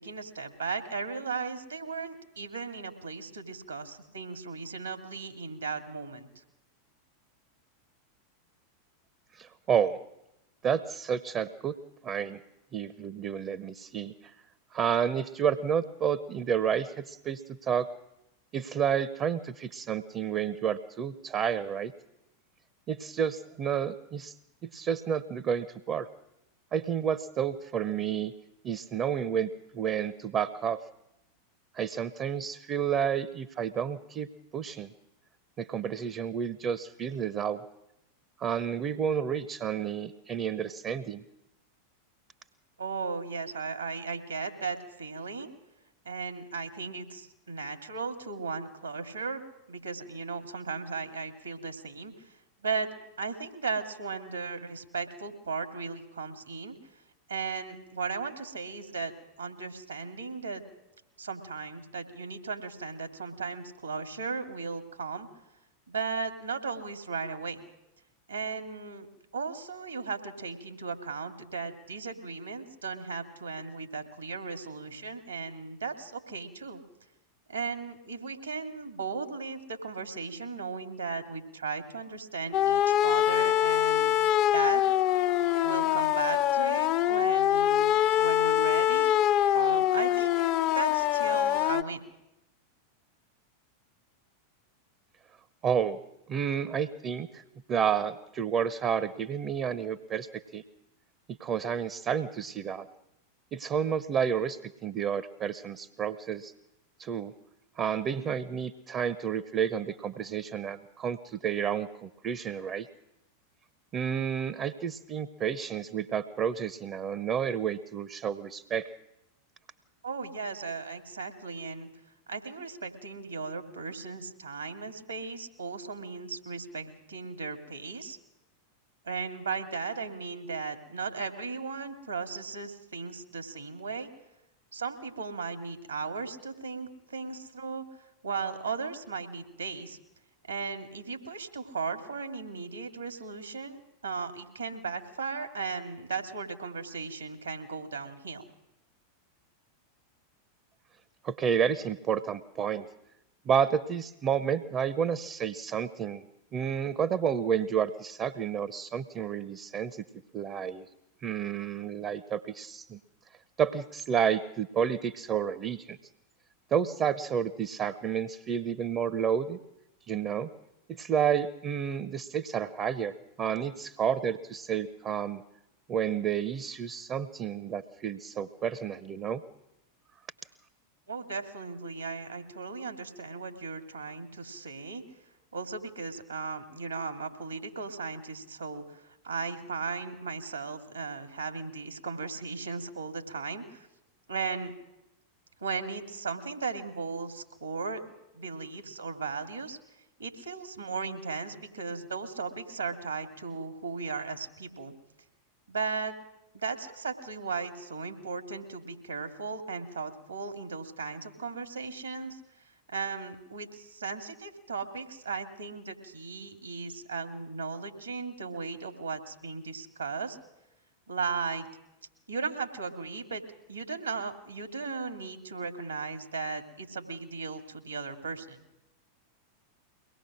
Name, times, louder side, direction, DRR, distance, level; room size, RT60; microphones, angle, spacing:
voice 1, 0.0-6.3 42.8-45.5 46.0-56.8 57.3-59.1 59.4-60.6 61.2-65.3 65.9-67.6 68.3-69.1 69.3-76.8 77.5-84.1 84.5-84.8 85.2-89.1 89.5-90.4 90.7-92.0 120.0-121.9 122.3-128.2 129.0-134.1 134.7-137.8 138.2-140.0 140.5-148.5 181.1-185.0 185.5-193.9 194.3-194.7 195.6-198.0 198.3-199.8 200.2-204.9 205.7-206.2 206.5-212.4 212.9-220.4 221.1-221.7 222.3-223.4 223.7-228.6, right 4 dB, 75° right, 5 dB, 2.4 m, -36 dB
voice 2, 9.3-10.0 10.6-11.8 12.0-12.4 12.7-14.3 14.7-17.9 18.5-21.9 22.9-24.3 24.6-26.1 26.7-28.3 28.6-30.8 31.7-34.3 34.5-34.9 35.6-37.6 38.4-41.2 95.6-96.0 96.3-97.4 97.7-100.6 101.3-102.9 103.5-106.5 107.0-107.3 107.8-112.9 113.9-118.9 151.2-152.9 153.4-156.3 156.5-160.0 160.3-160.9 161.2-163.0 163.6-166.0 166.7-169.6 170.1-170.5 170.9-175.4 175.9-179.4, right 8 dB, 30° right, 14 dB, 0.8 m, -30 dB
sound 1, 82.5-91.8, left 12 dB, 40° left, 0.7 m, -24 dB
23.0 x 19.0 x 6.3 m, 0.91 s
figure-of-eight pair, 90°, 0 cm